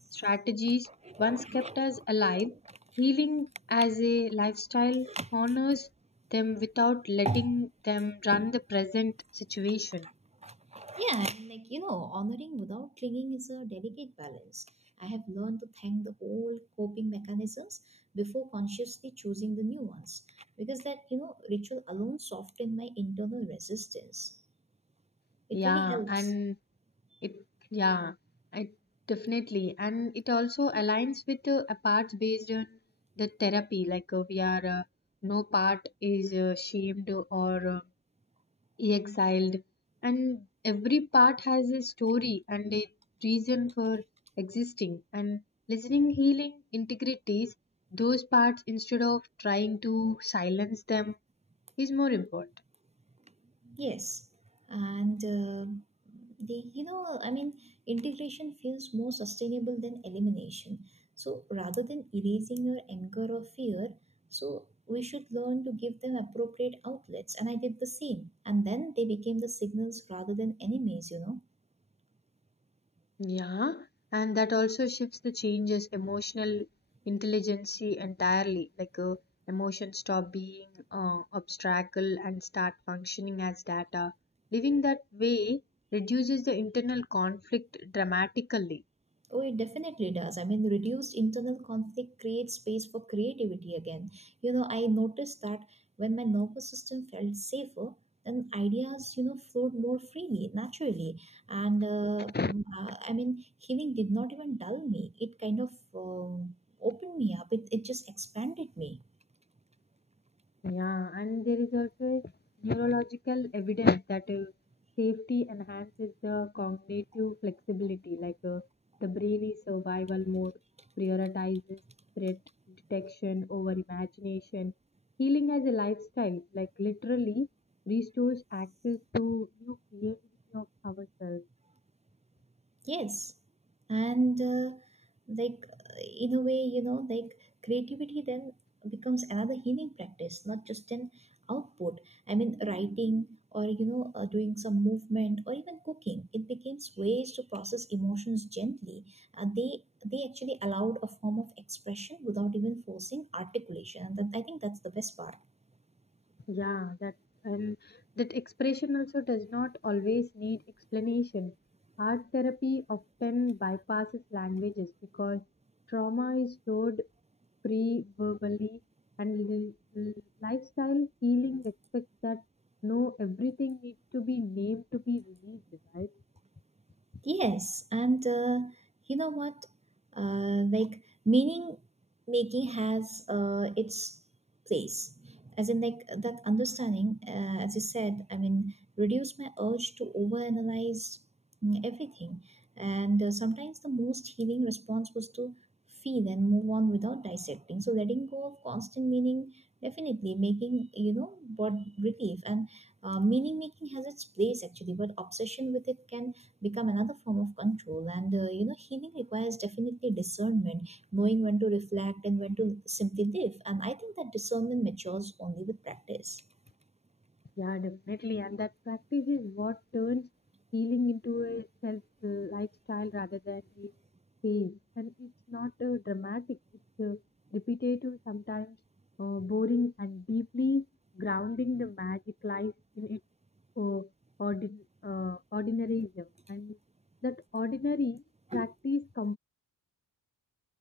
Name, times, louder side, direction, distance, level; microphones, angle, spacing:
voice 1, 0.1-0.9 1.2-2.5 3.0-5.9 6.3-10.1 25.5-26.6 27.2-27.4 27.7-28.2 28.5-28.7 29.1-32.8 33.2-34.8 35.2-37.8 38.8-39.6 40.0-42.9 43.2-44.0 44.4-45.4 45.7-47.5 47.9-51.2 51.8-52.5 73.2-73.9 74.1-76.7 77.1-79.2 79.5-84.1 84.5-85.6 85.9-88.8 102.3-102.5 110.6-112.3 112.6-114.5 115.0-118.7 119.0-120.5 121.0-121.8 122.2-122.4 122.9-124.7 125.2-127.5 127.9-130.2 130.5-131.4 156.5-157.1 157.4-160.6 160.9-161.5 162.0-165.4 165.9-167.1 167.6-168.8 169.2-172.4 172.8-175.6 175.9-176.1 217.6-220.3 220.7-223.9 224.4-226.6 227.0-227.2 227.5-228.8 229.2-230.8 231.2-233.2 233.8-234.1 234.4-236.8 237.2-238.2 238.5-239.4, left 3 dB, 25° left, 5.8 m, -31 dB
voice 2, 1.2-1.8 2.3-2.5 5.1-5.3 7.2-7.5 8.3-8.4 10.0-10.1 10.4-14.7 15.0-24.4 25.5-26.3 53.7-54.3 54.7-55.8 56.1-60.9 61.2-64.0 64.3-71.4 89.3-97.9 98.2-106.5 106.8-109.0 132.8-133.3 133.9-134.9 135.3-137.4 137.6-138.5 138.8-155.4 177.2-179.7 180.1-181.8 182.3-184.2 184.7-191.2 191.6-195.5 195.9-216.4 238.5-238.7, right 2 dB, 15° right, 2.8 m, -33 dB
wide cardioid pair, 150°, 38 cm